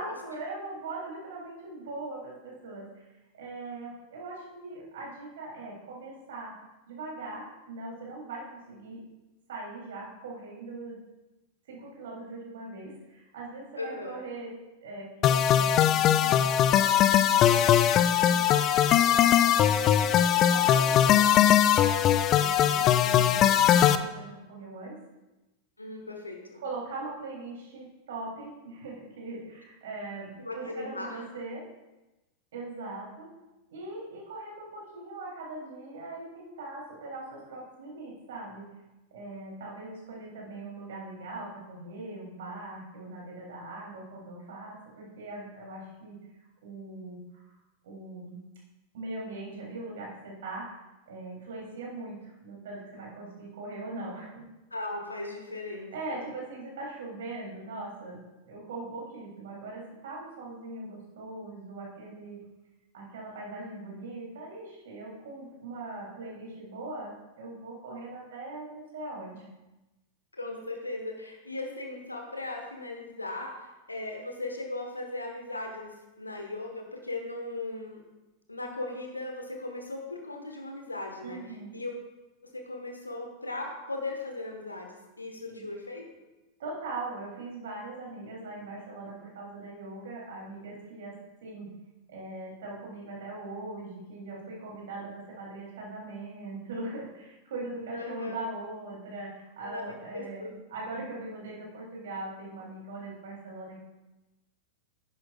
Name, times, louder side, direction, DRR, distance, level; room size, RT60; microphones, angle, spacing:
voice 1, 0.0-3.1 3.3-6.6 6.9-9.0 9.5-11.0 11.7-14.6 14.8-25.0 26.6-31.6 32.5-33.3 33.7-38.7 39.1-46.3 46.6-47.5 47.8-48.4 48.9-50.7 51.1-54.5 55.7-62.4 62.9-69.5 81.2-81.8 85.5-85.6 86.6-91.8 92.1-103.8, right 2 dB, 60° right, -3 dB, 3.5 m, -41 dB
voice 2, 13.8-14.2 25.8-26.6 30.4-31.2 54.7-56.2 70.3-78.0 78.5-81.4 81.7-82.0 82.4-86.1 97.9-98.4 99.6-100.6, left 2 dB, 80° left, 3 dB, 1.5 m, -38 dB
sound 1, 15.2-24.0, left 10 dB, 35° left, 0.5 m, -21 dB
10.5 x 10.5 x 2.5 m, 1.0 s
figure-of-eight pair, 90°, 0 cm